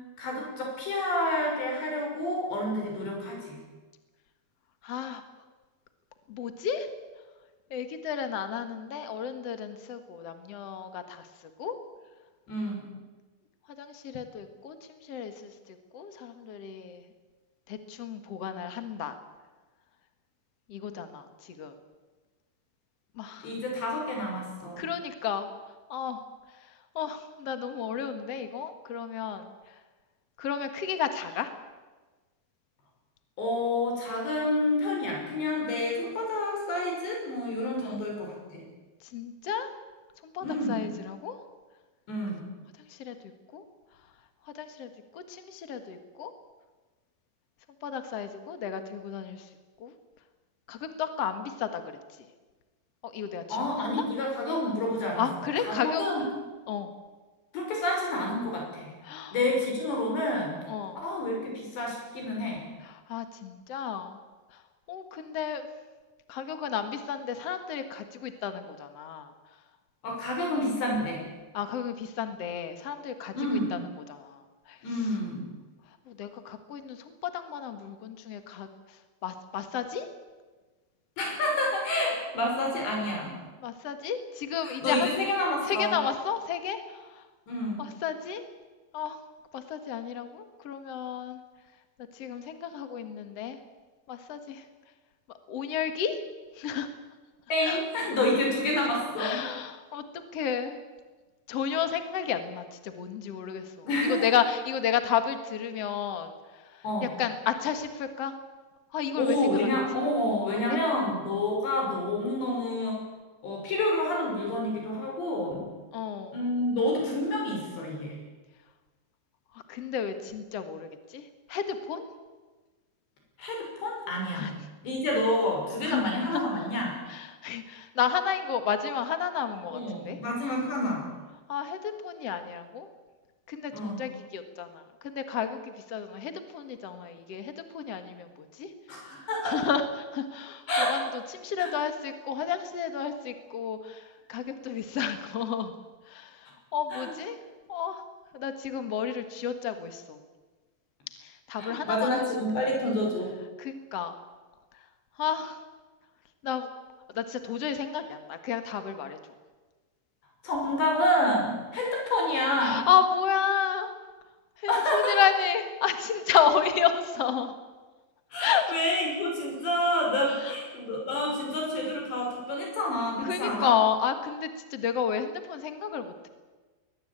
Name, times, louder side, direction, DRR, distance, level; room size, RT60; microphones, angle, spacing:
voice 1, 0.2-3.6 12.5-12.8 23.4-24.8 33.4-38.6 40.4-40.9 42.1-42.4 53.5-55.2 55.6-56.2 57.5-58.9 59.3-60.5 61.0-62.7 70.0-71.2 73.3-73.8 74.8-75.5 81.2-83.3 84.6-86.0 87.5-87.9 97.5-99.4 103.8-104.3 106.8-107.1 109.2-113.0 113.4-115.6 116.3-118.2 123.4-124.5 124.8-127.0 129.7-131.0 133.7-134.0 138.9-139.6 140.7-141.0 141.6-141.7 146.9-147.1 151.6-153.3 160.4-162.9 164.7-165.2 168.3-173.7, left 1 dB, 70° left, 1 dB, 8.4 m, -29 dB
voice 2, 4.8-5.2 6.3-6.9 7.7-11.3 11.6-11.8 13.8-15.5 15.9-17.0 17.7-19.2 20.7-21.3 21.6-21.7 23.2-23.5 24.8-25.5 25.9-26.2 27.0-29.4 30.4-31.5 37.8-38.0 39.1-39.7 40.2-41.4 42.9-43.2 43.5-43.6 44.6-46.3 47.8-49.5 49.8-49.9 50.7-52.0 53.0-54.0 55.2-56.0 56.7-56.9 59.0-59.4 60.7-61.0 62.9-64.2 64.9-65.7 66.3-69.3 71.5-73.8 74.1-74.4 74.7-74.8 76.1-78.7 79.2-80.1 83.6-85.1 85.7-87.2 87.8-88.4 88.9-89.2 89.5-91.4 92.1-93.6 94.1-94.6 95.5-96.2 96.6-96.9 97.6-97.8 99.2-100.1 100.3-100.8 101.5-108.3 108.9-109.8 110.3-110.8 115.9-116.3 119.7-121.2 121.5-122.1 124.3-124.6 125.8-126.0 126.3-126.4 127.1-130.2 131.5-132.9 133.5-135.6 135.9-138.7 139.4-141.0 141.3-145.7 146.1-147.4 147.7-148.0 148.3-150.2 151.2-152.3 152.7-152.8 153.6-154.1 155.2-155.6 156.4-156.7 157.1-159.2 162.6-163.9 164.6-167.5 168.4-168.8 170.4-170.5 173.2-176.1, left 8 dB, 55° left, 9 dB, 1.8 m, -31 dB
21.5 x 20.5 x 8.9 m, 1.3 s
omnidirectional pair, 5.1 m